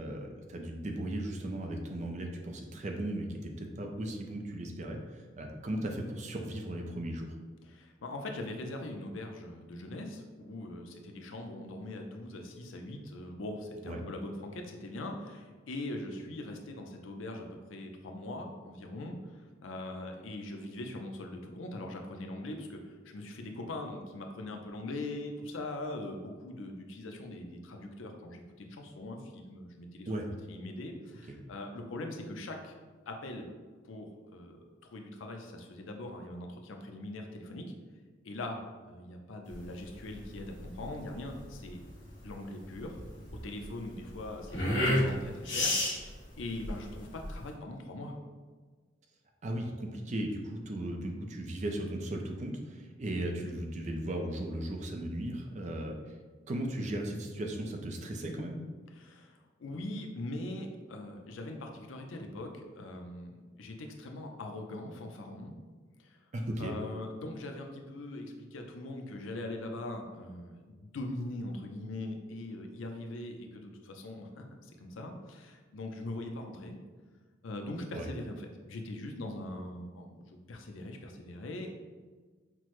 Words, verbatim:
Heu, tu as dû te débrouiller justement avec ton anglais que tu pensais très bon, mais qui était peut-être pas aussi bon que tu l'espérais. Heu, comment tu as fait pour survivre les premiers jours? Ben, en fait, j'avais réservé une auberge de jeunesse où, heu, c'était des chambres où on dormait à douze, à six, à huit, heu, bon, c'était un Ouais. peu la bonne franquette, c'était bien et je suis resté dans cette auberge à peu près trois mois environ, heu et je vivais sur mon solde de tout compte. Alors j'apprenais l'anglais parce que je me suis fait des copains, donc qui m'apprenaient un peu l'anglais, tout ça, heu, beaucoup de d'utilisation des des traducteurs quand j'écoutais une chanson, un film, je mettais les Ouais. sous-titres et ils m'aidaient. OK. Heu, le problème, c'est que chaque appel pour, heu, trouver du travail, ça se faisait d'abord, il y avait un entretien préliminaire téléphonique et là, heu, il y a pas de la gestuelle qui aide à comprendre, il y a rien, c'est l'anglais pur, au téléphone ou des fois c'est et ben, je trouve pas de travail pendant trois mois. Ah oui, compliqué. Du coup, te du coup, tu vivais sur ton seul tout compte et heu, tu devais le voir au jour le jour s'amenuire. Heu, comment tu gérais cette situation? Ça te stressait quand même? Oui, mais heu, j'avais une particularité à l'époque, hem, j'étais extrêmement arrogant, fanfaron. OK. Heu, donc j'avais un petit peu expliqué à tout le monde que j'allais aller là-bas, heu, «dominer» entre guillemets et heu, y arriver et que de toute façon, c'est comme ça. Donc je me voyais pas rentrer. Heu, donc je Ouais. persévérais en fait. J'étais juste dans un en je persévérais, je persévérais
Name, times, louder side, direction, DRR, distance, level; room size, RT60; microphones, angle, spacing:
voice 1, 0.0-7.3 13.9-14.0 30.1-30.3 31.3-31.4 44.9-45.0 49.4-56.2 56.5-58.6 66.3-66.7 77.9-78.1, right 1 dB, 35° right, 3 dB, 0.4 m, -36 dB
voice 2, 7.6-30.1 30.5-32.7 33.1-33.5 33.8-34.6 34.9-37.7 38.2-38.6 38.9-41.8 42.2-43.0 43.3-45.2 45.5-48.2 58.9-65.6 66.0-66.3 66.6-76.8 77.4-81.8, left 1 dB, 90° left, 3 dB, 0.5 m, -41 dB
sound 1, 39.5-47.5, left 1 dB, 75° left, 1.3 m, -33 dB
5.8 x 2.1 x 3.0 m, 1.4 s
head